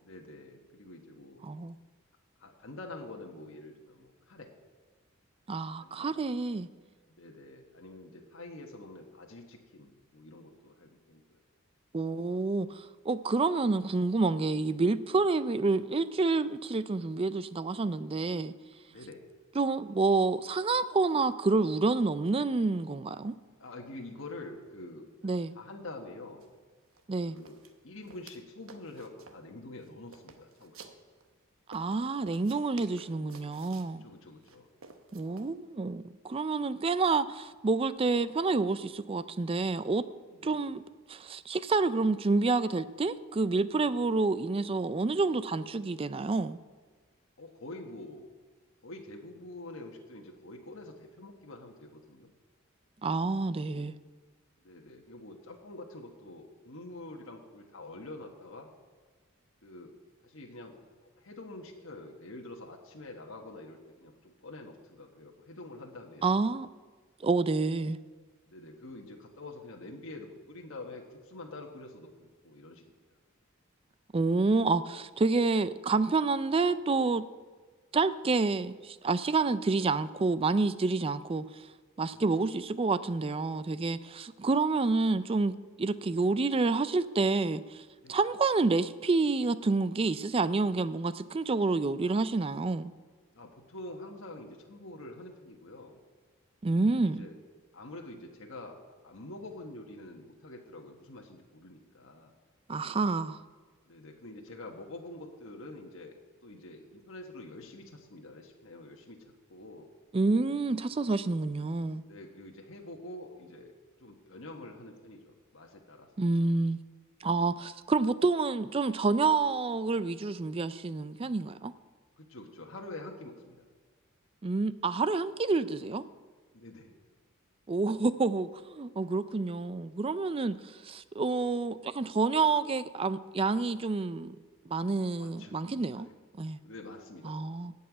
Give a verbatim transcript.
네네. 그리고 이제 뭐 어. 아, 간단한 거는 뭐 예를 들면 뭐 카레 아, 카레. 네네. 아니면 이제 타이에서 먹는 바질 치킨 뭐 이런 것도 할 해보고요. 오. 어 그러면은 궁금한 게 이 밀프렙을 일 주일치를 좀 준비해 두신다고 하셨는데 네네. 좀 뭐 상하거나 그럴 우려는 없는 건가요? 아 이게 이거를 그 다 네. 한 다음에요. 네. 그 일 인분씩 소분을 해 갖고 다 냉동에 넣어 놓습니다, 참고로. 아 냉동을 해 두시는군요. 그쵸, 그쵸, 그쵸. 오. 그러면은 꽤나 먹을 때 편하게 먹을 수 있을 것 같은데 어 좀 식사를 그럼 준비하게 될 때 그 밀프렙으로 인해서 어느 정도 단축이 되나요? 어 거의 뭐 거의 대부분의 음식들은 이제 거의 꺼내서 데펴 먹기만 하면 되거든요. 아 네. 네네. 그리고 뭐 짬뽕 같은 것도 국물이랑 그걸 다 얼려 놨다가 그 다시 그냥 해동시켜요. 예를 들어서 아침에 나가거나 이럴 때 그냥 좀 꺼내 놓든가 그래 갖고 해동을 한 다음에요. 아. 어 네. 네네. 그 이제 갔다 와서 그냥 냄비에 넣고 끓인 다음에 국수만 따로 끓여서 넣고 뭐 이런 식입니다. 오. 아 되게 간편한데 또 짧게 시 아 시간을 들이지 않고 많이 들이지 않고 맛있게 먹을 수 있을 것 같은데요. 되게 그러면은 좀 이렇게 요리를 하실 때 네. 참고하는 레시피 같은 게 있으세요? 아니면 그냥 뭔가 즉흥적으로 요리를 하시나요? 아 보통 항상 이제 참고를 하는 편이고요. 근데 음. 이제 아무래도 이제 제가 안 먹어 본 요리는 못 하겠더라고요, 무슨 맛인지 모르니까. 아하. 네네. 근데 이제 제가 먹어 본 것들은 인제 또 이제 인터넷으로 열심히 찾습니다. 레시피 내용을 열심히 찾고 음 찾아서 하시는군요. 네. 그리고 이제 해 보고 이제 좀 변형을 하는 편이죠, 맛에 따라서. 음. 아 그럼 보통은 좀 저녁을 위주로 준비하시는 편인가요? 그쵸, 그쵸. 하루에 한 끼 먹습니다. 음. 아 하루에 한 끼를 드세요? 네네. 오. 어 그렇군요. 그러면은 어 약간 저녁에 암 양이 좀 많으 많죠. 많겠네요. 네. 예. 네 많습니다. 아.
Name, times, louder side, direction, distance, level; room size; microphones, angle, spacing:
voice 1, 0.0-1.4 2.4-4.5 5.8-6.2 7.1-11.4 18.9-19.2 23.6-25.3 25.5-26.5 27.2-27.6 27.8-31.0 34.0-34.7 40.4-40.6 47.4-48.3 48.8-52.3 54.6-58.7 59.6-60.0 60.2-60.7 61.2-66.3 68.5-72.9 82.1-82.4 88.0-88.2 93.3-96.0 96.9-97.4 97.7-98.8 99.0-102.3 103.9-109.9 112.0-113.7 114.0-116.1 122.2-123.6 126.5-126.9 135.2-135.5 136.0-136.1 136.6-137.4, left 2 dB, 70° left, 1.4 m, -46 dB
voice 2, 1.4-1.8 5.5-6.7 11.9-18.5 19.6-23.3 25.2-25.5 27.1-27.4 31.7-34.0 35.1-40.1 40.4-40.8 41.1-46.6 53.0-54.0 66.2-66.7 67.2-68.0 74.1-77.2 77.9-81.6 82.0-92.9 96.6-97.3 102.7-103.4 110.1-112.0 116.2-116.8 117.2-121.7 124.4-126.0 127.7-134.4 134.7-136.1 136.3-136.6 137.2-137.7, right 3 dB, 25° right, 0.4 m, -28 dB
sound 1, 26.4-26.5 26.8-27.0 27.4-28.4 28.7-29.5 29.8-31.3 31.7-33.9 34.4-35.5, right 4 dB, 80° right, 1.1 m, -52 dB
14.5 x 5.5 x 8.9 m
head